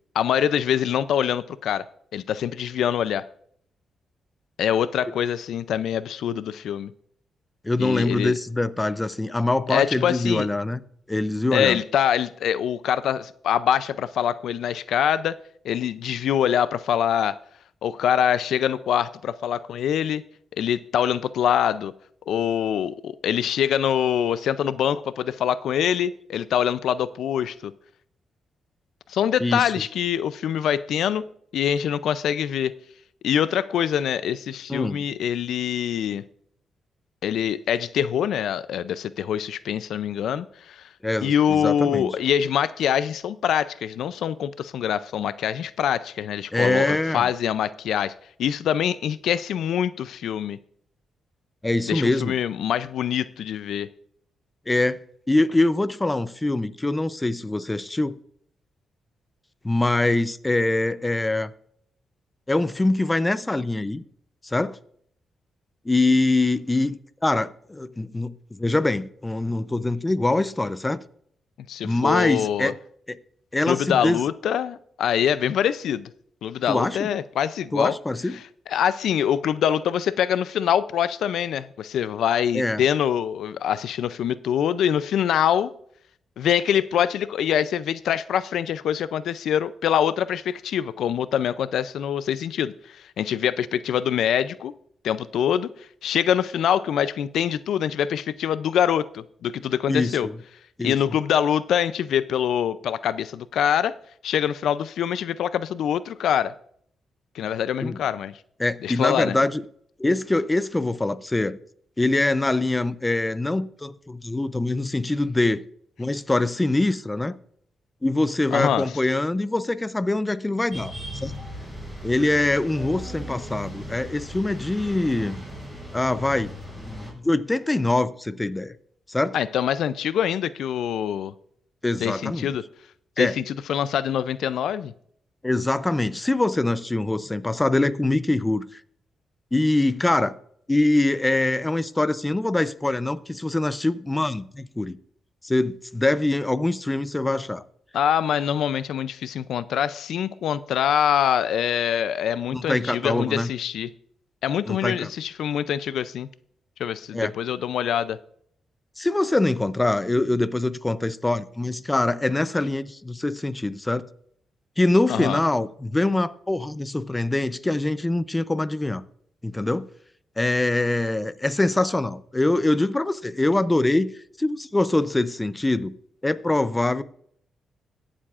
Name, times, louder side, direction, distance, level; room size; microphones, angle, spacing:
voice 1, 0.1-1.8 2.1-3.2 4.6-6.9 7.8-8.3 9.7-10.5 11.5-15.4 15.6-17.4 17.8-20.2 20.6-21.9 22.3-27.7 29.1-31.3 31.5-32.7 33.2-36.2 37.2-40.8 41.2-48.1 48.4-50.6 51.9-53.9 71.7-72.7 73.7-76.1 76.4-77.9 78.3-85.7 86.4-94.7 95.0-95.7 96.0-100.3 100.8-104.0 104.2-106.5 107.3-108.3 108.8-109.4 118.5-118.9 129.3-131.3 132.0-132.6 133.2-134.9 147.9-153.9 154.4-156.3 156.8-158.2 165.1-165.4, left 9 dB, 85° left, 0.4 m, -24 dB
voice 2, 7.6-10.8 11.1-11.8 29.4-29.7 34.7-35.0 41.0-42.1 46.5-47.2 51.6-52.3 54.7-55.0 55.3-58.2 59.6-61.5 62.5-64.0 64.4-64.8 65.9-67.0 67.2-71.0 71.8-72.7 73.1-73.2 73.5-74.2 76.7-77.1 77.7-78.4 82.5-82.8 99.9-100.3 100.8-100.9 107.8-108.0 108.6-109.6 110.0-111.6 112.0-115.6 116.0-117.3 118.0-121.3 122.0-125.4 125.9-128.7 129.1-129.4 131.8-132.5 133.2-133.3 135.4-138.8 139.5-140.3 140.7-145.0 145.4-147.6 152.5-153.5 154.6-155.1 157.1-157.3 159.0-164.1 164.8-169.0 169.4-169.9 170.4-174.1 174.4-175.9 176.2-177.0, left 2 dB, 15° left, 0.5 m, -24 dB
sound 1, 120.7-127.1, equal, 10° right, 4.9 m, -38 dB
22.0 x 7.5 x 2.4 m
cardioid pair, 105°, 0 cm